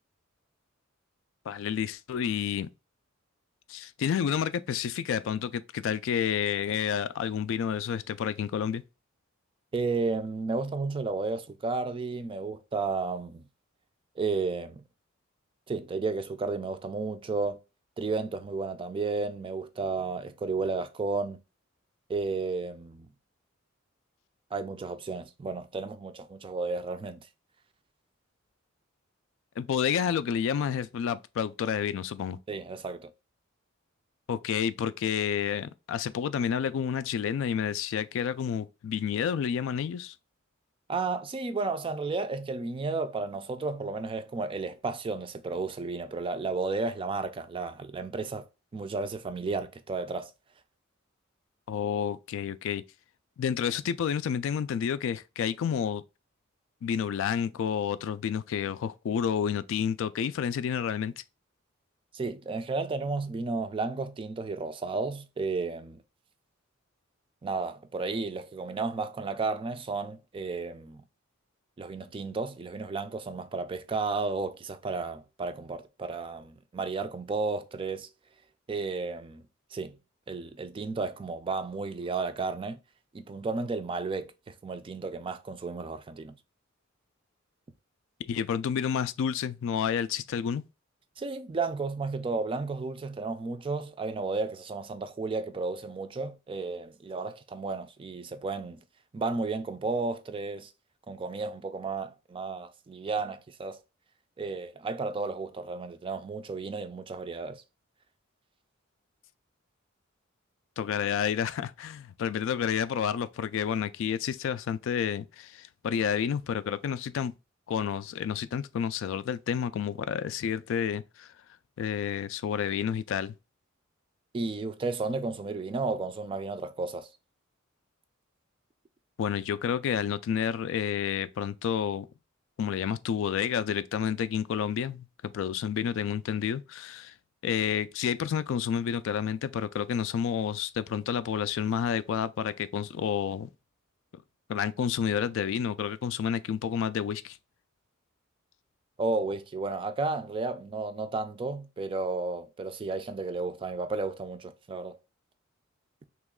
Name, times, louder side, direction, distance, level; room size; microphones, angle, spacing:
voice 1, 1.5-2.7 3.7-8.8 29.6-32.4 34.3-40.1 51.7-52.8 53.4-56.0 56.8-61.1 88.2-90.6 110.8-117.3 117.7-121.3 121.8-123.3 129.2-132.1 132.6-137.1 137.4-143.5 144.5-147.4, left 8 dB, 65° left, 0.3 m, -30 dB
voice 2, 9.7-13.4 14.2-14.8 15.7-17.6 18.0-21.4 22.1-23.1 24.5-27.2 32.5-33.1 40.9-48.5 48.7-50.3 62.1-66.0 67.4-71.0 71.8-78.1 78.7-79.4 79.7-80.0 80.3-82.8 83.1-86.4 91.2-98.8 99.1-100.7 101.1-103.8 104.4-107.6 124.3-127.1 149.0-155.0, right 3 dB, 25° right, 0.3 m, -33 dB
3.1 x 3.0 x 3.5 m
head